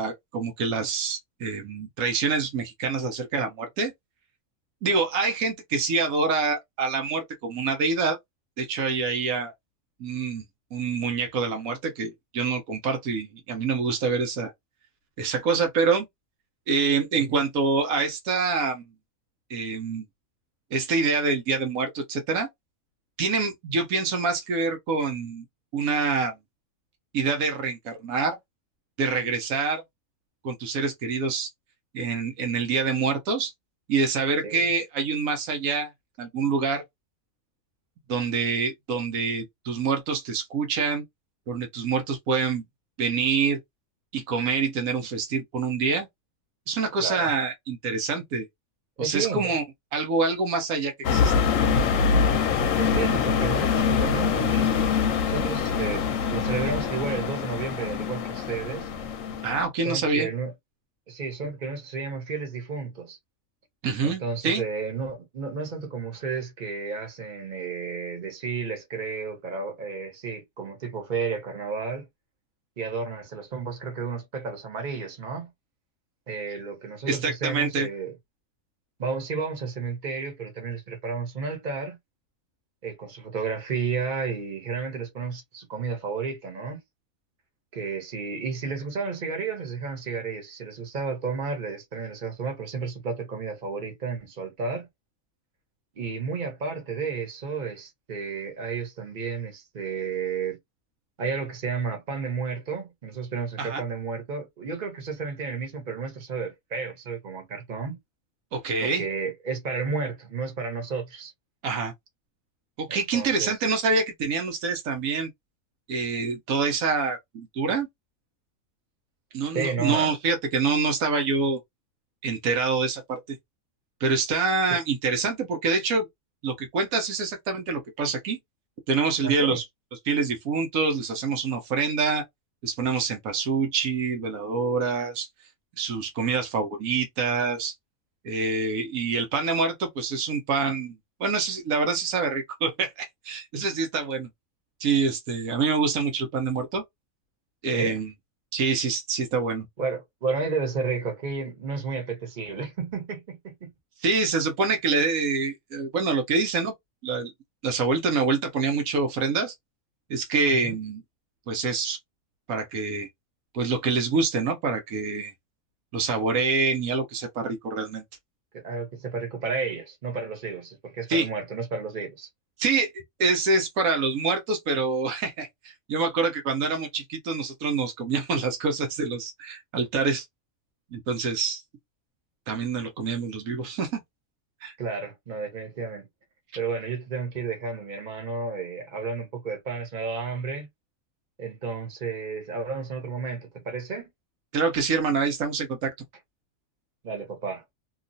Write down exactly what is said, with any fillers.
como que las eh, tradiciones mexicanas acerca de la muerte. Digo, hay gente que sí adora a la muerte como una deidad. De hecho, hay ahí a, un, un muñeco de la muerte que yo no comparto y, y a mí no me gusta ver esa, esa cosa, pero eh, en cuanto a esta, eh, esta idea del Día de Muertos, etcétera, tienen, yo pienso, más que ver con una idea de reencarnar, de regresar con tus seres queridos en, en el Día de Muertos y de saber sí. que hay un más allá, algún lugar donde, donde tus muertos te escuchan, donde tus muertos pueden venir y comer y tener un festín por un día. Es una cosa claro. interesante. O sea, sí. es como algo, algo más allá que existe. Nosotros lo celebramos igual el dos de noviembre, al igual que ustedes. Ah, ok, no sabía. No, sí, son que nosotros se llaman fieles difuntos. Uh-huh, Entonces, ¿sí? eh, no, no, no es tanto como ustedes que hacen eh, desfiles, creo, cara, eh, sí, como tipo feria, carnaval, y adornan hasta los tumbos, creo que de unos pétalos amarillos, ¿no? Eh, lo que nosotros Exactamente. Hacemos, eh, vamos, sí vamos al cementerio, pero también les preparamos un altar eh, con su fotografía y generalmente les ponemos su comida favorita, ¿no? Que si, y si les gustaban los cigarrillos, les dejaban cigarrillos. Y si les gustaba tomar, les, también les dejaban tomar, pero siempre su plato de comida favorita en su altar. Y muy aparte de eso, este, a ellos también, este, hay algo que se llama pan de muerto. Nosotros tenemos acá pan de muerto. Yo creo que ustedes también tienen el mismo, pero el nuestro sabe feo, sabe como a cartón. Ok. Porque es para el muerto, no es para nosotros. Ajá. Ok, Entonces, qué interesante. No sabía que tenían ustedes también Eh, toda esa cultura. No, sí, no, no, no, fíjate que no, no estaba yo enterado de esa parte, pero está sí. interesante porque de hecho lo que cuentas es exactamente lo que pasa aquí. Tenemos el Día de los, los fieles difuntos, les hacemos una ofrenda, les ponemos cempasúchil, veladoras, sus comidas favoritas, eh, y el pan de muerto pues es un pan, bueno, ese, la verdad sí sabe rico. Ese sí está bueno. Sí, este, a mí me gusta mucho el pan de muerto. Eh, sí, sí, sí está bueno. Bueno, bueno, ahí debe ser rico. Aquí no es muy apetecible. Sí, se supone que le... Eh, bueno, lo que dice, ¿no? La, las abuelitas, mi abuelita ponía mucho ofrendas. Es que, pues es para que, pues lo que les guste, ¿no? Para que lo saboreen y algo que sepa rico realmente. Algo que sepa rico para ellos, no para los vivos. Porque es para sí. el muerto, no es para los vivos. Sí, ese es para los muertos, pero yo me acuerdo que cuando éramos chiquitos nosotros nos comíamos las cosas de los altares, entonces también nos lo comíamos los vivos. Claro, no, definitivamente. Pero bueno, yo te tengo que ir dejando, mi hermano, eh, hablando un poco de panes, me ha dado hambre, entonces hablamos en otro momento, ¿te parece? Claro que sí, hermano, ahí estamos en contacto. Dale, papá.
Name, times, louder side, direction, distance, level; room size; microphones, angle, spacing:
voice 1, 0.0-3.9 4.8-8.2 8.6-9.5 10.0-10.4 10.7-14.5 15.2-16.1 16.7-18.9 19.5-20.0 20.7-22.5 23.2-25.4 25.7-26.3 27.1-28.4 29.0-29.8 30.4-31.5 31.9-33.5 33.9-35.9 36.2-36.8 38.1-41.0 41.5-42.6 43.0-43.6 44.1-46.1 46.7-48.4 49.0-49.6 49.9-51.3 59.4-60.3 63.8-64.6 77.1-77.9 103.6-103.8 108.5-109.0 111.6-111.9 112.8-115.3 115.9-117.9 119.3-121.6 122.2-123.2 124.0-126.1 126.4-128.4 128.9-129.6 130.1-132.2 132.6-135.3 135.8-137.7 138.2-144.3 144.8-146.8 147.6-148.1 148.5-149.7 154.0-156.7 157.0-157.3 157.6-159.5 160.1-161.0 161.5-162.0 162.5-163.1 163.5-165.3 165.9-168.0 171.1-171.3 172.6-172.9 173.2-180.2 180.9-181.6 182.5-184.0 184.6-184.7 194.5-195.9, right 4 dB, 80° right, 1.2 m, -26 dB
voice 2, 47.0-47.3 49.0-49.5 52.8-54.9 55.1-58.9 59.8-60.5 61.1-63.2 64.0-72.1 72.8-75.5 76.3-78.1 79.0-82.0 82.8-86.8 87.7-94.9 96.0-100.6 101.2-108.0 108.8-111.3 112.9-113.5 119.5-120.1 129.2-129.6 147.7-148.0 149.8-153.7 160.5-160.8 168.5-172.3 184.8-186.1 186.6-190.7 191.4-194.1 197.0-197.6, right 5 dB, 35° right, 1.0 m, -32 dB
metro arrival, 51.0-59.6, left 6 dB, 70° left, 0.9 m, -24 dB
2.9 x 2.4 x 2.6 m
omnidirectional pair, 1.5 m